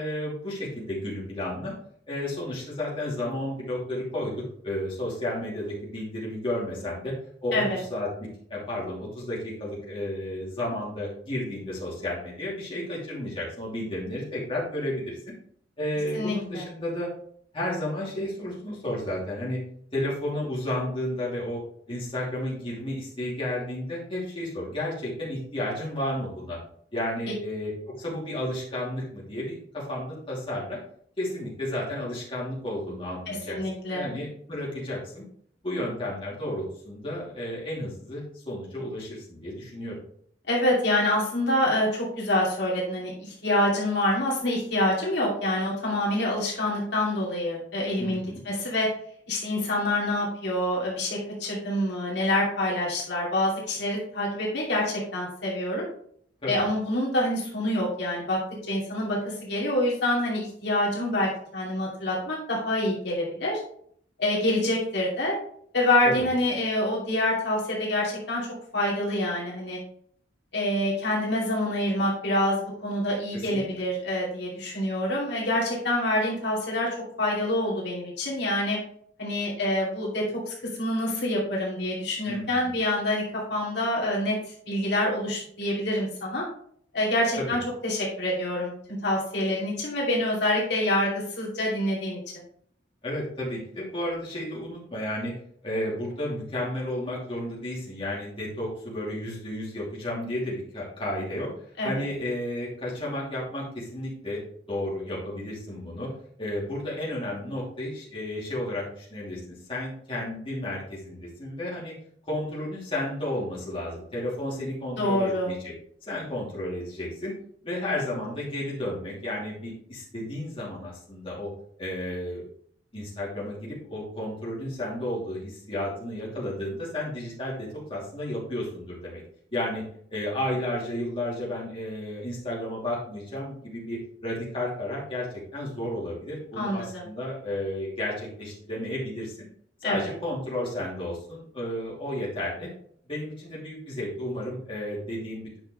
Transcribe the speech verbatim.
Eee, bu şekilde günü planla. Eee, sonuçta zaten zaman blokları koyduk. Eee, sosyal medyadaki bildirimi görmesen de o otuz Evet. saatlik, eee, pardon otuz dakikalık, eee, zamanda girdiğinde sosyal medyaya bir şey kaçırmayacaksın. O bildirimleri tekrar görebilirsin. Eee, bunun Kesinlikle. dışında da her zaman şey sorusunu sor zaten, hani, telefona uzandığında ve o Instagram'a girme isteği geldiğinde hep şeyi sor: "Gerçekten ihtiyacın var mı buna? Yani, eee, yoksa bu bir alışkanlık mı?" diye bir kafanda tasarla. Kesinlikle zaten alışkanlık olduğunu anlayacaksın ve, Kesinlikle. hani, bırakacaksın. Bu yöntemler doğrultusunda, eee, en hızlı sonuca ulaşırsın diye düşünüyorum. Evet, yani, aslında, eee, çok güzel söyledin. Hani, ihtiyacın var mı? Aslında ihtiyacım yok. Yani, o tamamıyla alışkanlıktan dolayı, eee, Hı elimin hı. gitmesi ve, işte, insanlar ne yapıyor, eee, bir şey kaçırdım mı, neler paylaştılar? Bazı kişileri takip etmeyi gerçekten seviyorum. Eee, Tabii. ama bunun da, hani, sonu yok, yani, baktıkça insanın bakası geliyor. O yüzden, hani, ihtiyacımı belki kendime hatırlatmak daha iyi gelebilir. Eee, gelecektir de ve verdiğin, Tabii. hani, eee, o diğer tavsiye de gerçekten çok faydalı, yani, hani, eee, kendime zaman ayırmak biraz bu konuda iyi Kesinlikle. gelebilir, eee, diye düşünüyorum ve gerçekten verdiğin tavsiyeler çok faydalı oldu benim için. Yani, hani, eee, bu detoks kısmını nasıl yaparım diye Hı düşünürken hı. bir anda, hani, kafamda, eee, net bilgiler oluştu diyebilirim sana. Eee, gerçekten Tabii. çok teşekkür ediyorum tüm tavsiyelerin için ve beni özellikle yargısızca dinlediğin için. Evet, tabii ki de. Bu arada şeyi de unutma, yani, eee, burada mükemmel olmak zorunda değilsin. Yani, detoksu böyle yüzde yüz yapacağım diye de bir ka kaide yok. Hani, Evet. eee, kaçamak yapmak kesinlikle doğru, yapabilirsin bunu. Eee, burada en önemli noktayı ş eee, şey olarak düşünebilirsin, sen kendi merkezindesin ve, hani, kontrolün sende olması lazım. Telefon seni kontrol Doğru. etmeyecek, sen kontrol edeceksin ve her zaman da geri dönmek, yani, bir istediğin zaman aslında o, eee, Instagram'a girip o kontrolün sende olduğu hissiyatını yakaladığında sen dijital detoks aslında yapıyorsundur demek. Yani, eee, aylarca, yıllarca ben, eee, Instagram'a bakmayacağım gibi bir radikal karar gerçekten zor olabilir. Bunu Anladım. aslında, eee, gerçekleştiremeyebilirsin. Sadece Evet. kontrol sende olsun, ııı, o yeterli. Benim için de büyük bir zevkti. Umarım, eee, dediğim bütün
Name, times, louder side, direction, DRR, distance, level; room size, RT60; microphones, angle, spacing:
voice 1, 0.0-1.7 2.1-4.3 4.6-7.1 7.4-8.1 8.5-15.2 15.8-17.1 17.5-19.6 19.9-21.6 21.9-26.6 26.9-30.8 31.2-33.6 33.9-35.2 35.6-40.0 48.0-48.4 56.4-56.5 66.0-66.3 73.3-73.6 82.3-82.7 87.4-87.5 93.0-95.3 95.6-101.5 101.8-104.4 104.7-106.1 106.4-111.9 112.3-115.7 116.0-117.3 117.6-121.5 121.8-122.5 122.9-129.2 129.5-129.8 130.1-135.3 135.5-139.4 139.8-142.7 143.1-145.6, left 1 dB, 30° left, -6 dB, 2.9 m, -32 dB
voice 2, 16.1-16.6 33.3-34.1 40.5-48.9 49.3-55.9 56.5-58.4 58.7-63.6 64.2-65.4 65.7-68.5 68.7-69.8 70.5-76.9 77.2-78.8 79.2-83.2 83.5-84.3 84.7-86.4 86.9-88.7 89.0-92.4 101.8-101.9 115.0-115.5 136.6-137.0 139.8-140.0, left 1 dB, 65° left, -4 dB, 2.5 m, -26 dB
8.9 x 6.0 x 3.2 m, 0.62 s
head